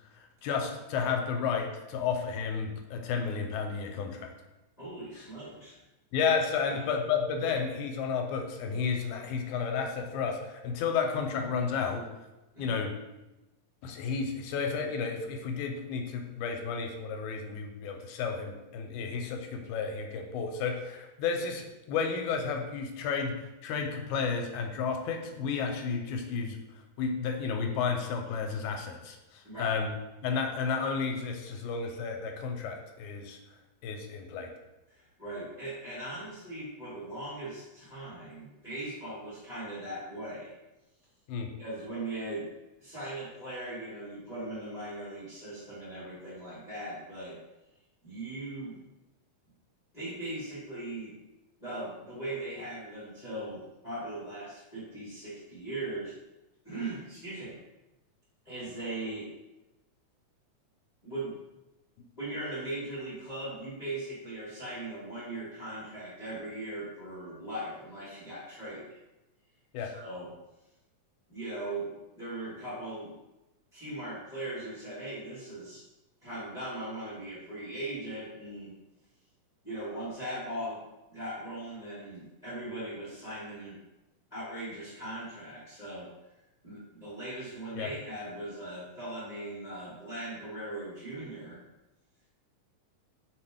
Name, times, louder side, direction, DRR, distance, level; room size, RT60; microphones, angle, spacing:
voice 1, 0.2-4.3 6.1-12.1 12.6-12.9 13.8-26.6 27.0-29.9 30.2-33.4 33.8-34.5 41.3-41.5 69.7-69.9 87.8-87.9, left 5 dB, 85° left, 4 dB, 2.0 m, -32 dB
voice 2, 4.8-5.8 6.7-6.9 12.5-12.8 29.4-29.8 34.9-40.5 41.6-42.5 42.8-47.4 48.0-48.8 49.9-51.1 51.6-56.1 56.6-57.6 58.4-59.2 61.0-61.3 62.2-68.9 69.8-70.3 71.3-73.1 73.7-75.8 76.2-78.7 79.6-80.8 81.1-83.8 84.3-86.1 86.6-91.6, right 1 dB, 70° left, -11 dB, 0.4 m, -39 dB
5.7 x 2.4 x 3.5 m, 1.0 s
omnidirectional pair, 3.5 m